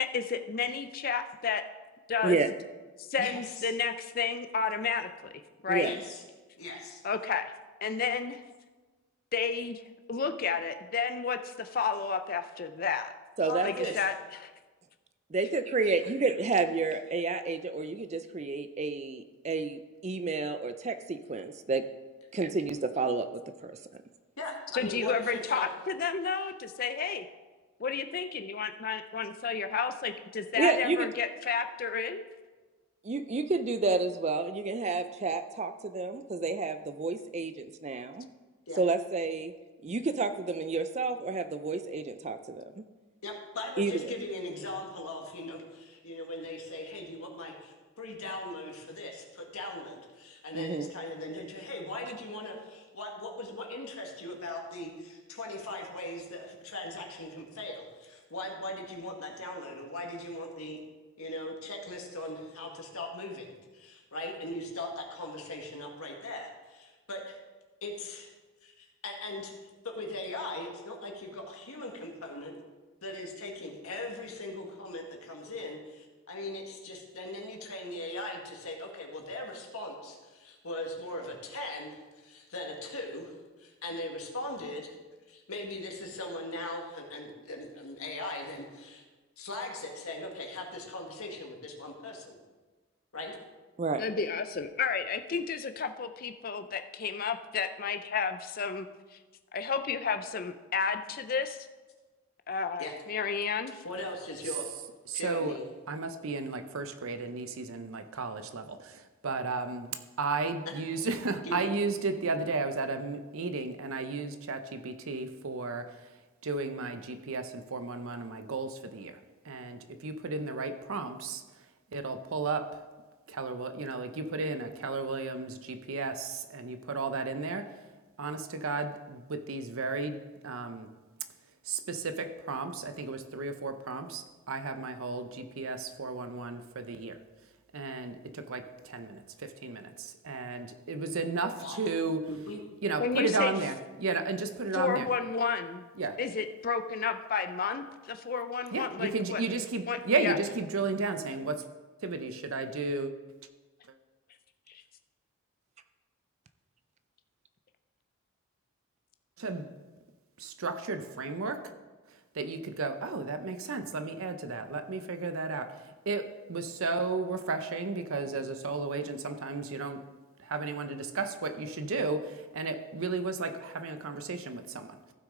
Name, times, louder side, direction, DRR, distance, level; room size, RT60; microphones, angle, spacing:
voice 1, 0.0-1.6 2.1-2.4 3.0-5.1 5.6-5.9 7.0-7.5 7.8-8.4 9.3-9.8 10.1-13.1 13.6-14.5 24.7-27.2 27.8-32.3 94.0-98.9 99.1-99.2 99.5-101.6 102.5-103.8 143.0-143.5 144.7-145.8 146.2-149.4 149.9-150.4 154.7-154.8, left 5 dB, 40° left, 9 dB, 0.5 m, -31 dB
voice 2, 3.2-3.6 5.8-6.2 6.6-7.0 13.4-14.0 24.4-25.7 38.7-38.8 43.2-60.8 61.2-67.4 67.8-68.3 68.6-69.5 69.8-72.6 73.0-84.9 85.3-89.0 89.4-92.4 93.1-93.3 102.8-102.9 103.8-104.7 105.1-105.6 111.4-111.6 141.5-141.8 142.3-142.6, left 2 dB, 85° left, 1 dB, 1.7 m, -39 dB
voice 3, 13.4-14.0 15.3-21.8 22.3-23.7 30.6-31.1 33.0-38.3 38.8-39.5 39.8-42.6 43.8-43.9 50.5-50.9 93.8-94.0, right 3 dB, 30° right, 10 dB, 0.4 m, -30 dB
voice 4, 105.1-105.6 105.9-116.0 116.4-119.2 119.4-121.4 121.9-122.8 123.3-127.7 128.2-130.9 131.7-137.2 137.7-142.3 142.8-145.1 146.0-146.2 148.7-151.6 152.0-153.1 159.4-159.7 160.4-161.7 162.3-170.1 170.4-175.1, right 3 dB, 75° right, 9 dB, 0.7 m, -34 dB
15.0 x 6.2 x 3.8 m, 1.3 s
head